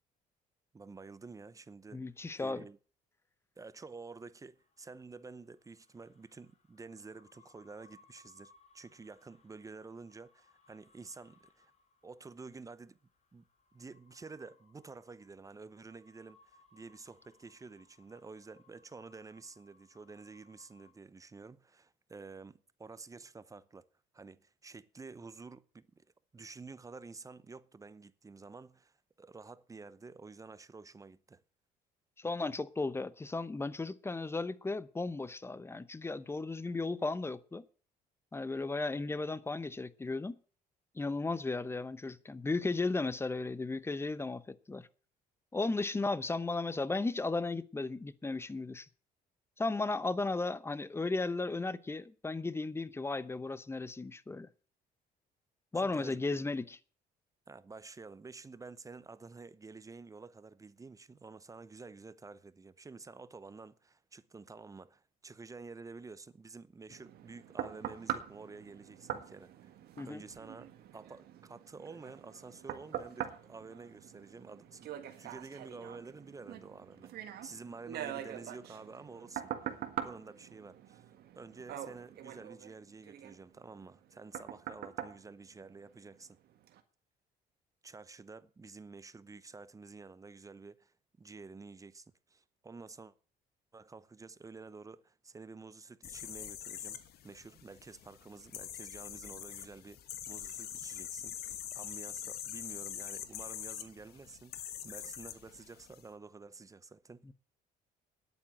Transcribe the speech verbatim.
Ben bayıldım ya şimdi. Müthiş abi. e, Ya çok oradaki sen de ben de büyük ihtimal bütün denizlere, bütün koylara gitmişizdir. Çünkü yakın bölgeler olunca hani insan oturduğu gün hadi diye bir kere de bu tarafa gidelim hani öbürüne gidelim diye bir sohbet geçiyordur içinden. O yüzden ben çoğunu denemişsindir diye, çoğu denize girmişsindir diye düşünüyorum. Ee, Orası gerçekten farklı. Hani şekli, huzur düşündüğün kadar insan yoktu ben gittiğim zaman. Rahat bir yerdi. O yüzden aşırı hoşuma gitti. Sonradan çok doldu ya. Tisan ben çocukken özellikle bomboştu abi yani. Çünkü ya doğru düzgün bir yolu falan da yoktu. Hani böyle bayağı engebeden falan geçerek giriyordum. İnanılmaz bir yerde ya ben çocukken. Büyükeceli de mesela öyleydi. Büyükeceli de mahvettiler. Onun dışında abi sen bana mesela ben hiç Adana'ya gitmedim, gitmemişim gibi düşün. Sen bana Adana'da hani öyle yerler öner ki ben gideyim diyeyim ki vay be burası neresiymiş böyle. Var mı mesela Süper. gezmelik? Ha, başlayalım. Ve şimdi ben senin Adana'ya geleceğin yola kadar bildiğim için onu sana güzel güzel tarif edeceğim. Şimdi sen otobandan çıktın, tamam mı? Çıkacağın yeri de biliyorsun. Bizim meşhur büyük A V M'miz yok mu? Oraya geleceksin bir kere. Hı hı. Önce sana apa- katı olmayan, asansörü olmayan bir A V M göstereceğim. Adı, Let's do like a Türkiye'deki fast en büyük heavy knock. A V M'lerin biri herhalde Like o A V M. three in a row? Sizin mahallenin öyle No, bir like a denizi yok bunch. abi ama olsun. Bunun da bir şeyi var. Önce Oh, seni it went güzel bir over. ciğerciye Do it again. götüreceğim, tamam mı? Sen sabah kahvaltını güzel bir ciğerle yapacaksın. Çarşıda bizim meşhur büyük saatimizin yanında güzel bir ciğerini yiyeceksin. Ondan sonra kalkacağız. Öğlene doğru seni bir muzlu süt içirmeye götüreceğim. Meşhur Merkez Parkımız, Merkez Camimizin orada güzel bir muzlu süt içeceksin. Ambiyans da bilmiyorum yani umarım yazın gelmezsin. Mersin ne kadar sıcaksa Adana'da o kadar sıcak zaten.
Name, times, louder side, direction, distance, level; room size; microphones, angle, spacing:
voice 1, 0.7-2.0 2.4-2.8 3.6-11.7 12.0-13.0 13.3-13.4 13.7-23.8 24.1-26.0 26.3-31.4 55.7-56.3 57.5-69.7 70.0-81.0 81.4-86.4 87.8-93.1 93.7-97.0 97.2-107.2, right 4 dB, 20° right, 0.7 m, -50 dB
voice 2, 1.9-2.6 32.2-37.6 38.3-40.4 40.9-44.9 45.5-48.9 49.6-54.5 55.7-56.8 70.0-70.2 107.3-107.4, left 3 dB, 15° left, 0.8 m, -35 dB
sound 1, 4.5-20.9, left 4 dB, 40° left, 4.3 m, -67 dB
sound 2, 66.9-86.2 86.7-86.8, right 10 dB, 70° right, 1.7 m, -44 dB
sound 3, 96.0-106.0, left 11 dB, 70° left, 1.5 m, -44 dB
10.5 x 8.8 x 7.7 m
cardioid pair, 110°, 17 cm